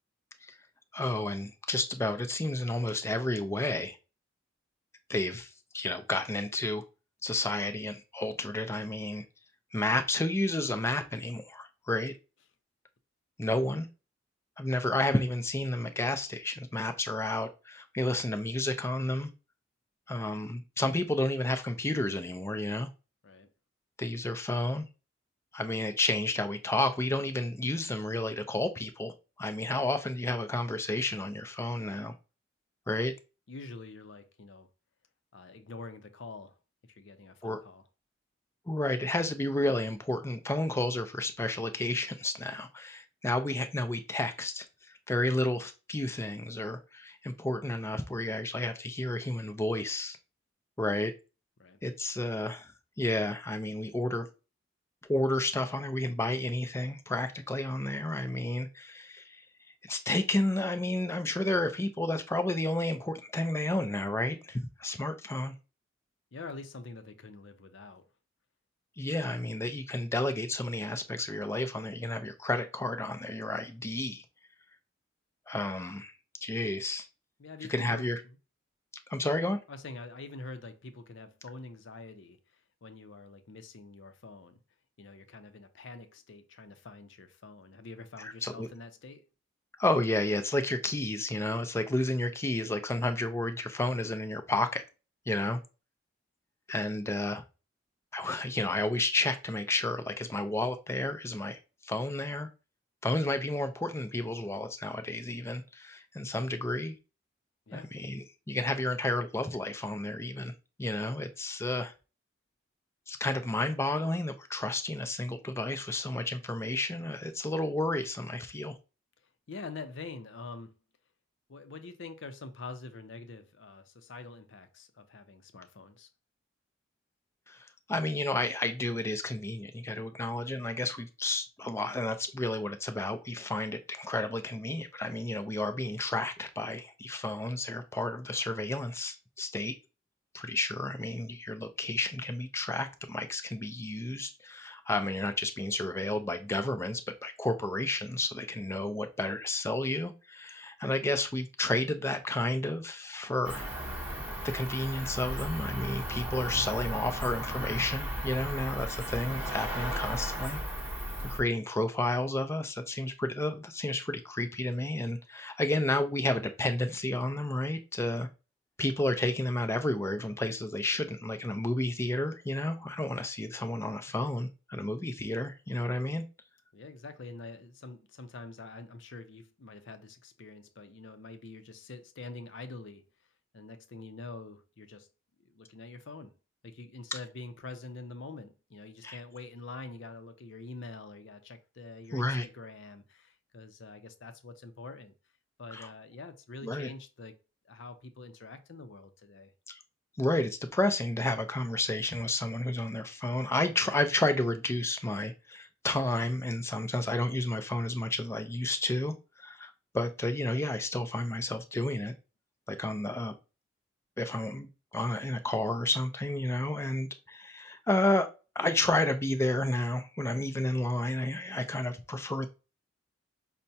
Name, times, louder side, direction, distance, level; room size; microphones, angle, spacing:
voice 1, 0.9-4.0 5.1-6.8 7.2-9.2 9.7-12.1 13.4-13.9 14.6-19.3 20.1-22.9 24.0-24.9 25.5-29.1 29.4-32.1 32.9-33.1 37.4-37.6 38.7-44.7 45.1-50.2 50.8-51.1 51.8-52.7 53.0-54.3 55.1-59.4 59.9-65.5 69.0-74.2 75.5-76.1 76.4-77.1 77.7-78.2 79.1-79.6 88.2-88.7 89.8-94.8 95.3-95.6 96.7-97.4 98.1-102.5 103.0-107.0 107.7-110.5 110.8-111.9 113.1-118.7 127.5-139.7 140.3-153.7 154.4-160.6 161.2-168.3 168.8-176.2 187.1-187.2 189.0-189.2 192.1-192.5 195.7-195.9 196.6-196.9 199.7-199.8 200.2-212.1 212.7-213.3 214.2-218.3 218.6-222.5, left 2 dB, 15° left, 0.4 m, -31 dB
voice 2, 33.5-34.7 35.3-36.5 36.9-37.8 51.6-51.8 66.3-68.0 77.4-78.1 79.7-82.4 82.8-84.6 85.0-89.3 107.7-107.9 119.5-120.8 121.5-126.1 172.8-173.0 176.7-183.0 183.5-185.1 185.4-186.4 186.6-195.1 195.6-197.4 197.6-199.5, left 3 dB, 70° left, 0.5 m, -45 dB
Cricket, 153.4-161.4, equal, 10° right, 0.7 m, -35 dB
5.5 x 2.1 x 2.7 m
head